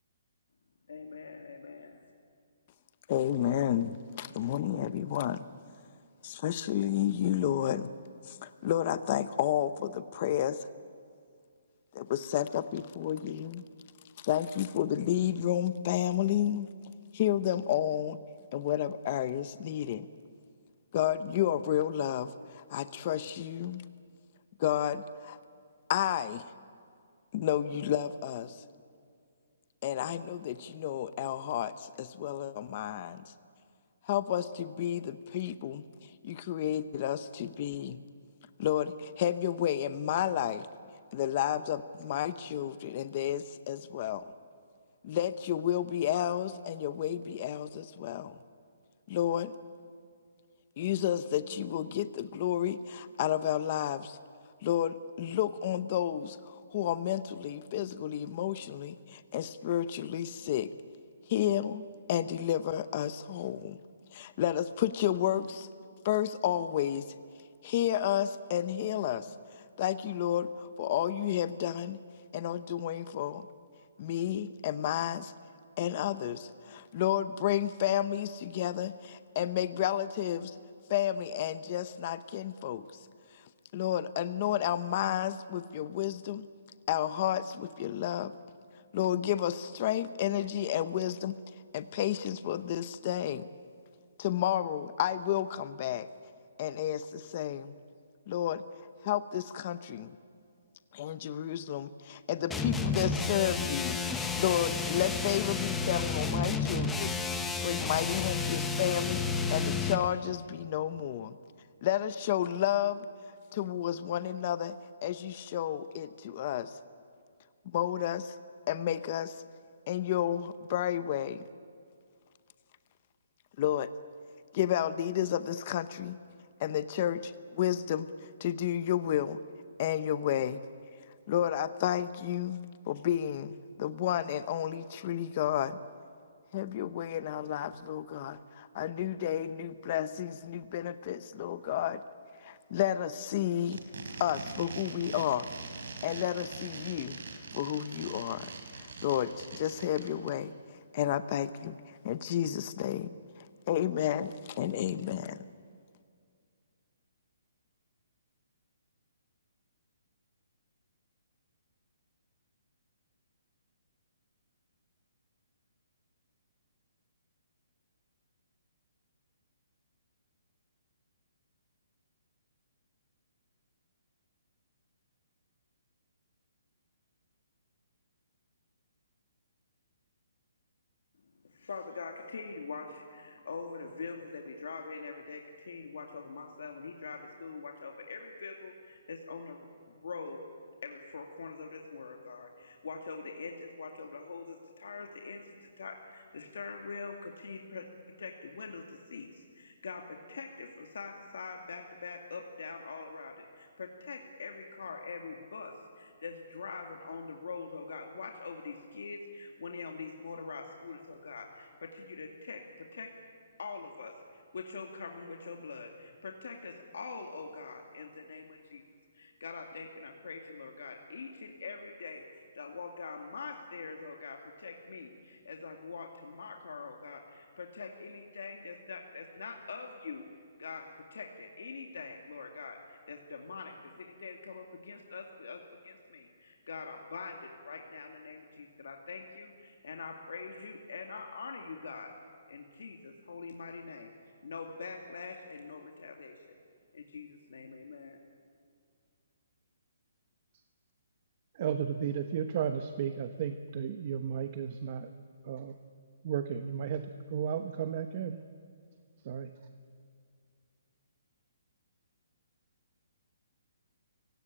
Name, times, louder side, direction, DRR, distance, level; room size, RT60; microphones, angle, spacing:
voice 1, 0.9-1.9 181.4-189.7 189.9-190.4 190.8-197.9 198.2-213.1 213.6-218.8 219.1-230.2 230.6-242.1 242.5-244.1 244.4-246.5 246.9-248.2, left 4 dB, 70° left, 2 dB, 2.4 m, -43 dB
voice 2, 3.1-5.4 6.2-7.9 8.2-10.7 11.9-13.6 14.2-16.7 17.1-18.2 18.5-20.1 20.9-23.9 24.6-25.4 25.9-26.5 27.3-28.6 29.8-33.3 34.0-38.0 38.6-40.7 41.1-44.3 45.0-48.4 49.1-49.5 50.8-54.2 54.6-60.7 61.3-63.8 64.1-65.7 66.0-67.1 67.6-69.3 69.8-72.0 72.3-73.5 74.0-75.3 75.8-80.5 80.9-82.9 83.3-83.4 83.7-86.5 86.9-88.3 88.9-91.4 91.7-93.5 94.2-96.1 96.6-97.7 98.3-98.6 99.0-100.2 100.9-107.2 107.6-111.4 111.8-113.0 113.5-114.8 115.0-116.8 117.7-118.4 118.7-119.4 119.9-121.4 123.6-123.9 124.5-126.2 126.6-128.1 128.4-129.4 129.8-130.6 131.3-132.6 132.9-135.8 136.5-142.0 142.4-143.8 144.2-145.5 146.0-147.2 147.5-150.5 150.9-155.4, left 11 dB, 30° left, 14 dB, 0.7 m, -31 dB
sound 1, 102.5-110.1, left 4 dB, 5° left, 1.1 m, -31 dB
sound 2, 143.6-150.3, right 4 dB, 65° right, 4.0 m, -43 dB
voice 3, 251.5-255.1 255.4-255.8 256.2-258.4 259.2-259.5, right 8 dB, 35° right, 9 dB, 1.0 m, -34 dB
30.0 x 17.0 x 10.0 m, 2.2 s
hypercardioid pair, 170°, 0 cm